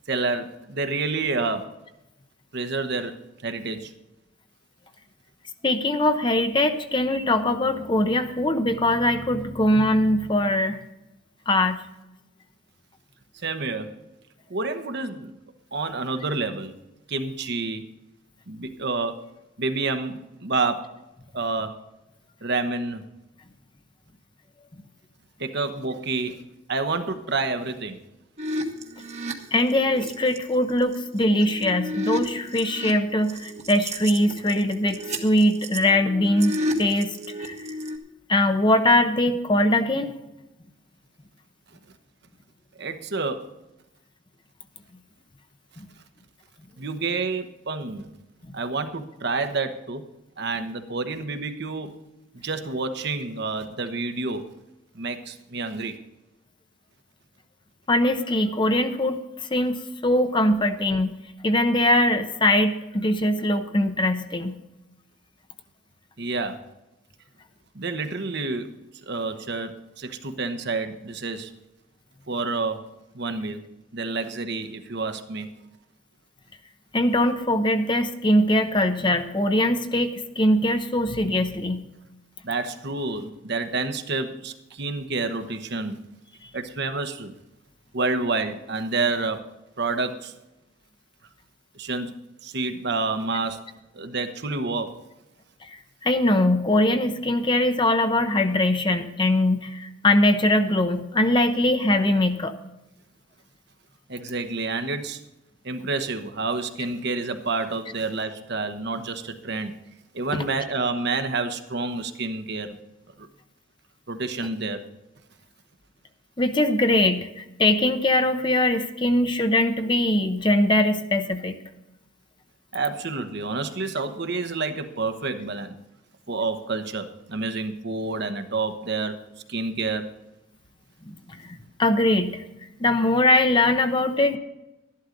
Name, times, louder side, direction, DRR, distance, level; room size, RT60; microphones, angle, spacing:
voice 1, 0.1-1.7 2.5-3.1 3.4-3.9 13.3-13.9 14.5-15.3 15.7-16.7 17.1-17.9 18.5-19.2 19.6-20.9 21.3-21.8 22.4-23.0 25.4-26.4 26.7-28.0 42.8-43.5 46.8-48.1 48.5-50.0 50.4-51.9 52.3-54.4 54.9-55.9 66.2-66.6 67.7-68.7 69.0-71.5 72.3-72.8 73.1-73.6 73.9-75.5 82.4-86.1 86.5-87.3 87.9-89.4 89.8-90.3 91.7-93.6 93.9-95.0 104.1-105.2 105.6-109.8 110.1-112.8 113.2-113.3 114.1-114.8 122.7-125.7 126.3-129.2 129.5-130.1, right 3 dB, 50° right, 7 dB, 1.1 m, -28 dB
voice 2, 5.6-10.8 11.5-11.8 29.5-37.6 38.3-40.1 45.8-45.9 57.9-59.2 59.5-61.1 61.4-64.6 76.9-81.9 86.4-86.5 95.7-102.5 116.4-121.6 131.4-132.4 132.8-134.4, left 1 dB, 20° left, 8 dB, 0.7 m, -22 dB
sound 1, 28.4-30.4 30.9-32.9 33.3-38.0, equal, 30° right, 1.2 m, -32 dB
13.0 x 11.5 x 3.9 m, 0.95 s
head